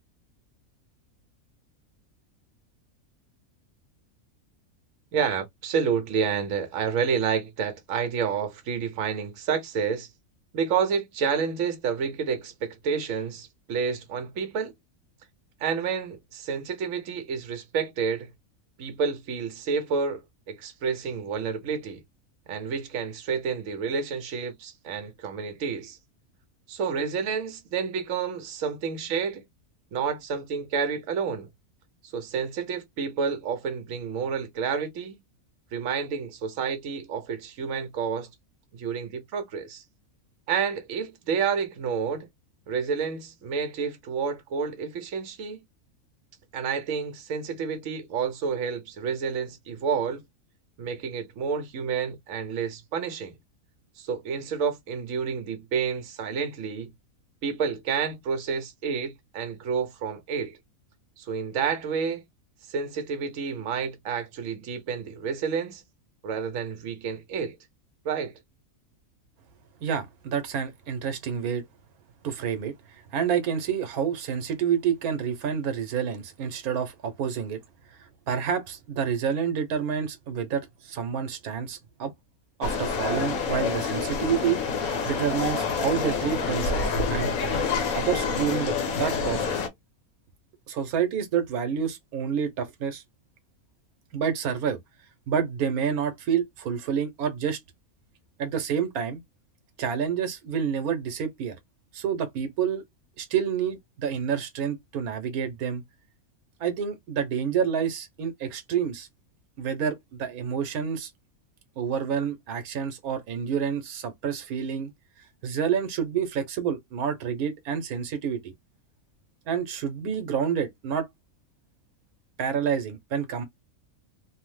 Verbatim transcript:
Yeah, absolutely. And uh, I really like that idea of redefining success because it challenges the rigid expectations placed on people. And when sensitivity is respected, people feel safer expressing vulnerability, and which can strengthen the relationships and communities. So, resilience then becomes something shared, not something carried alone. So, sensitive people often bring moral clarity, reminding society of its human cost during the progress. And if they are ignored, resilience may drift toward cold efficiency. And I think sensitivity also helps resilience evolve, making it more human and less punishing. So instead of enduring the pain silently, people can process it and grow from it. So, in that way, sensitivity might actually deepen the resilience rather than weaken it. Right? Yeah, that's an interesting way to frame it. And I can see how sensitivity can refine the resilience instead of opposing it. Perhaps the resilience determines whether someone stands up after falling, while the sensitivity determines how they treat themselves and others during that process. Societies that values only toughness might survive, but they may not feel fulfilling or just at the same time. Challenges will never disappear. So the people still need the inner strength to navigate them. I think the danger lies in extremes, whether the emotions overwhelm actions or endurance suppress feeling. Resilience should be flexible, not rigid, and sensitivity, and should be grounded, not paralyzing. When com-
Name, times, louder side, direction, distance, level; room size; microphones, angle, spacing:
voice 1, 5.1-10.1 10.5-14.7 15.6-18.3 18.8-22.0 22.5-26.0 26.7-29.4 29.9-31.5 32.1-35.1 35.7-38.3 38.7-39.8 40.5-42.3 42.7-45.6 46.5-50.2 50.8-53.3 54.0-56.9 57.4-60.6 61.2-62.2 62.7-65.8 66.2-67.6 68.0-68.3, right 6 dB, 65° right, 1.1 m, -29 dB
voice 2, 69.8-71.6 72.2-77.6 78.0-82.1 82.6-86.8 87.1-87.3 87.9-89.7 90.7-93.0 94.1-94.8 95.3-97.6 98.4-99.2 99.8-101.6 101.9-102.8 103.2-105.8 106.6-109.1 109.6-111.1 111.8-114.9 115.4-118.5 119.5-121.1 122.4-123.4, right 7 dB, 90° right, 1.3 m, -28 dB
sound 1, 82.6-89.7, left 5 dB, 80° left, 1.3 m, -27 dB
3.1 x 2.1 x 3.1 m
omnidirectional pair, 1.5 m